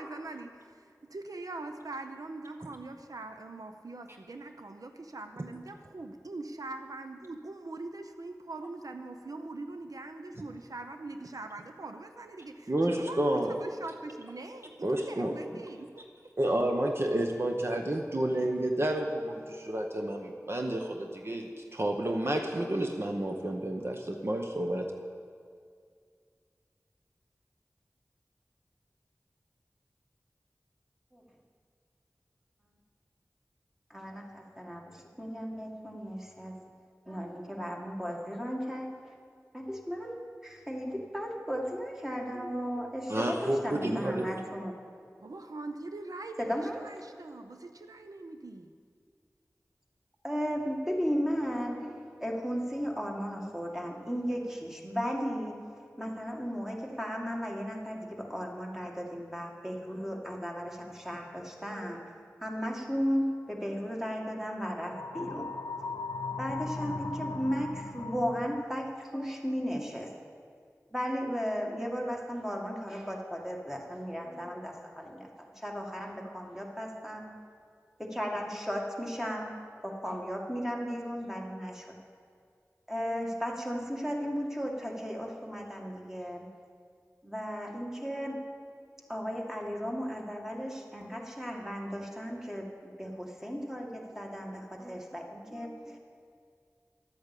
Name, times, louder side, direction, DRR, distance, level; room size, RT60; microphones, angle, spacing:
voice 1, 0.0-16.0 45.2-46.5 46.8-48.7, right 2 dB, 85° right, 6 dB, 0.7 m, -42 dB
voice 2, 12.7-13.5 14.8-15.3 16.4-24.9 43.1-44.3, right 1 dB, 45° right, 3 dB, 0.9 m, -30 dB
voice 3, 33.9-36.6 37.1-38.9 39.5-44.8 46.4-46.8 50.2-62.0 62.4-65.8 66.4-70.1 70.9-77.3 78.0-79.6 79.8-81.9 82.9-86.5 87.2-88.4 89.1-96.0, equal, 5° right, -1 dB, 1.9 m, -35 dB
sound 1, 64.9-68.9, left 3 dB, 80° left, 0.7 m, -38 dB
11.0 x 8.7 x 8.3 m, 2.2 s
wide cardioid pair, 55°, 6 cm